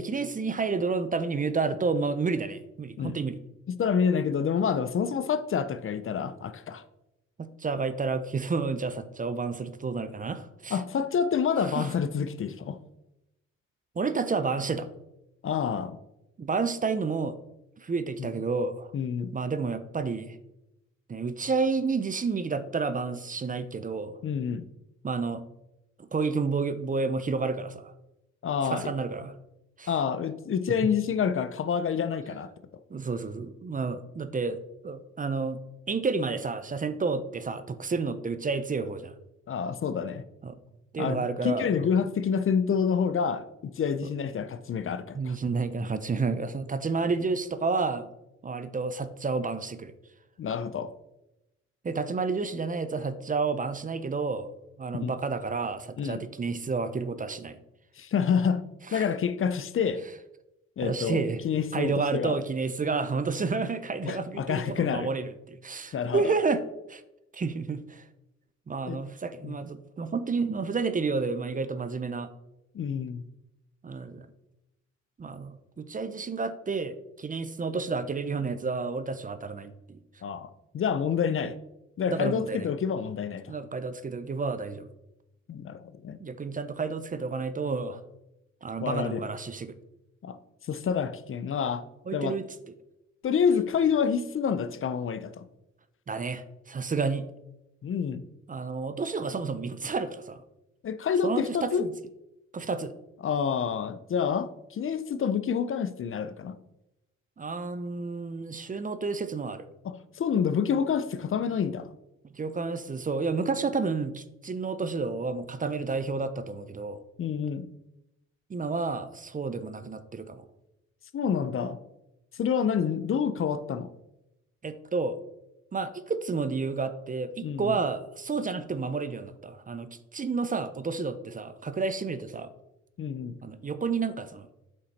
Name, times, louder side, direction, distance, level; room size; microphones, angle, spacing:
voice 1, 0.0-3.4 7.4-10.8 11.6-11.9 14.0-14.9 16.4-17.4 17.8-18.9 19.3-20.4 21.1-24.1 25.0-25.4 26.0-27.9 28.7-29.3 29.8-29.9 32.9-35.6 35.9-39.1 40.4-40.6 40.9-41.9 45.1-48.1 48.4-49.9 51.8-54.5 54.8-57.6 58.9-59.1 60.8-61.4 61.7-66.6 66.9-67.0 67.3-68.0 68.7-72.3 73.8-74.3 75.2-80.0 82.1-82.7 83.5-84.9 86.2-88.0 88.6-89.7 92.1-92.4 96.1-97.3 98.5-100.4 101.2-101.9 102.5-102.9 107.4-109.7 112.3-117.0 118.5-120.4 124.6-125.2 125.7-132.5 133.4-134.5, right 4 dB, 25° right, 0.6 m, -30 dB
voice 2, 3.7-6.8 10.7-12.8 15.4-16.0 18.2-18.3 18.9-19.3 24.2-24.7 28.4-28.9 29.9-32.5 39.5-40.2 41.0-45.3 50.4-50.9 54.9-55.1 56.0-56.2 58.0-58.6 58.9-60.0 60.8-62.4 64.0-65.1 65.9-66.3 68.8-69.0 69.4-69.6 72.7-73.2 80.2-81.5 82.0-83.5 85.5-86.2 88.8-89.2 90.2-90.4 90.7-91.8 92.1-92.4 93.2-95.5 97.8-98.2 100.8-101.9 103.2-106.6 109.8-111.9 117.2-117.7 121.1-121.8 122.3-123.9 127.4-127.8 133.0-133.4, left 7 dB, 45° left, 0.6 m, -28 dB
8.3 x 5.6 x 4.2 m
cardioid pair, 90°, 30 cm